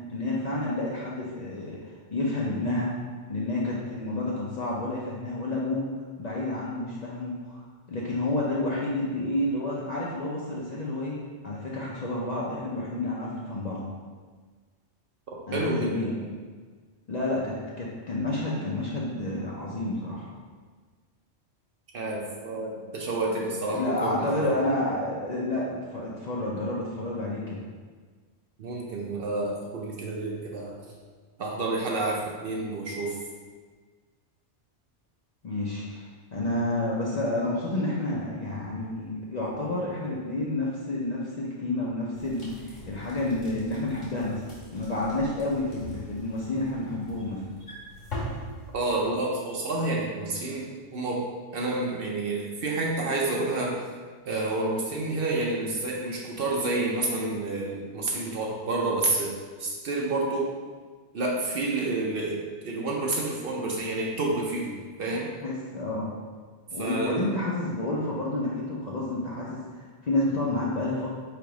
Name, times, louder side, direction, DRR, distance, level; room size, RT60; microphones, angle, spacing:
voice 1, 0.1-2.9 3.3-5.9 6.2-11.2 11.4-13.8 15.5-16.1 17.1-20.3 23.3-23.4 23.7-27.6 35.4-36.0 36.3-44.4 44.7-47.4 65.1-66.1 66.7-71.1, left 2 dB, 50° left, -5 dB, 0.5 m, -30 dB
voice 2, 15.5-16.3 21.9-24.6 28.6-30.8 31.4-33.2 48.7-51.2 51.5-53.8 54.3-60.5 61.1-65.3 66.8-67.3, right 2 dB, 60° right, -2 dB, 0.7 m, -29 dB
sound 1, 42.1-48.8, equal, 75° left, 1.6 m, -41 dB
3.3 x 2.9 x 4.7 m, 1.5 s
omnidirectional pair, 1.2 m